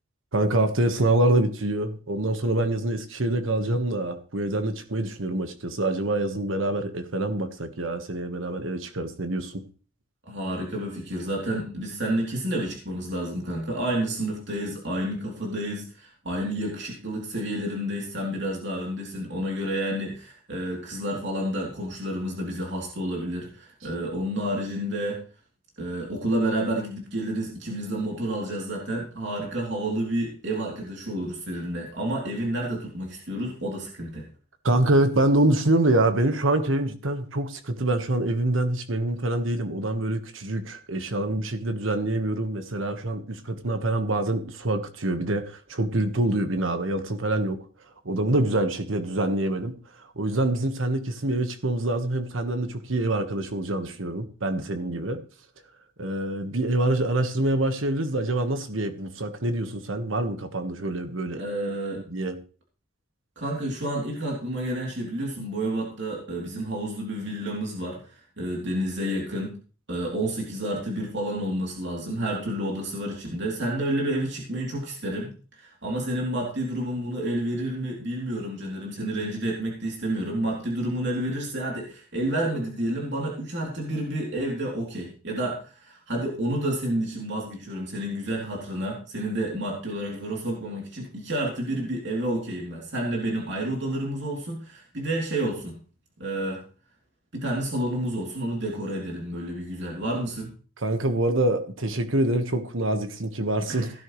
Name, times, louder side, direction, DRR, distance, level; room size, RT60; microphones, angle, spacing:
voice 1, 0.3-9.6 34.6-47.6 48.0-55.2 56.0-61.4 62.1-62.4 100.8-103.9, right 1 dB, 80° right, 8 dB, 1.5 m, -25 dB
voice 2, 10.2-25.2 25.8-34.3 61.3-62.0 63.4-69.6 69.9-95.8 96.2-96.6 97.3-100.5 103.7-103.9, right 1 dB, 60° right, -2 dB, 3.3 m, -30 dB
16.5 x 10.5 x 3.2 m, 0.38 s
head